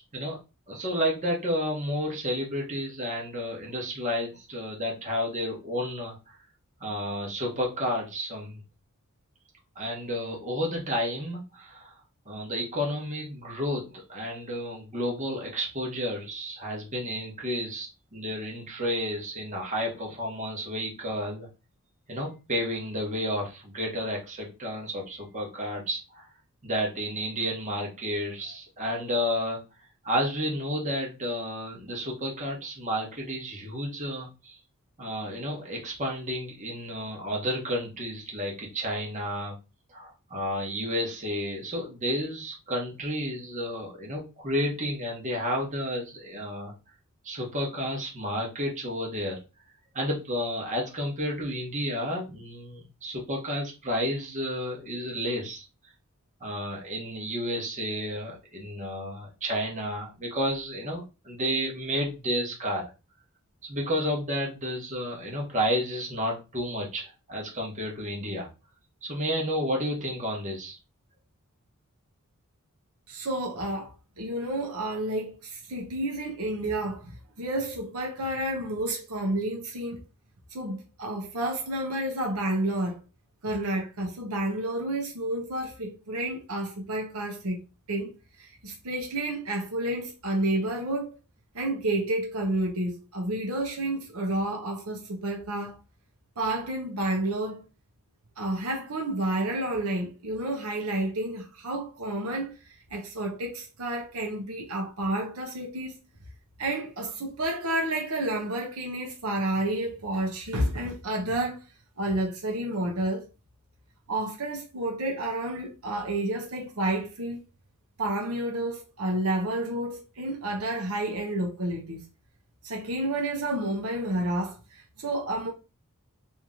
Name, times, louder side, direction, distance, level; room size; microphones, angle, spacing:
voice 1, 0.7-6.4 6.8-8.6 9.7-11.9 12.2-21.5 22.1-26.3 26.6-29.6 30.0-34.6 35.0-39.5 39.9-46.7 47.2-49.4 49.9-55.6 56.4-62.9 63.6-68.5 69.0-70.8, equal, 35° right, 1.1 m, -31 dB
voice 2, 73.1-80.0 80.5-83.0 83.4-87.6 87.9-91.1 91.5-95.8 96.4-97.6 98.4-102.5 102.9-106.0 106.6-111.6 112.0-113.3 114.1-117.4 118.0-122.0 122.6-125.5, right 1 dB, 75° right, 0.8 m, -30 dB
3.0 x 2.7 x 3.6 m
head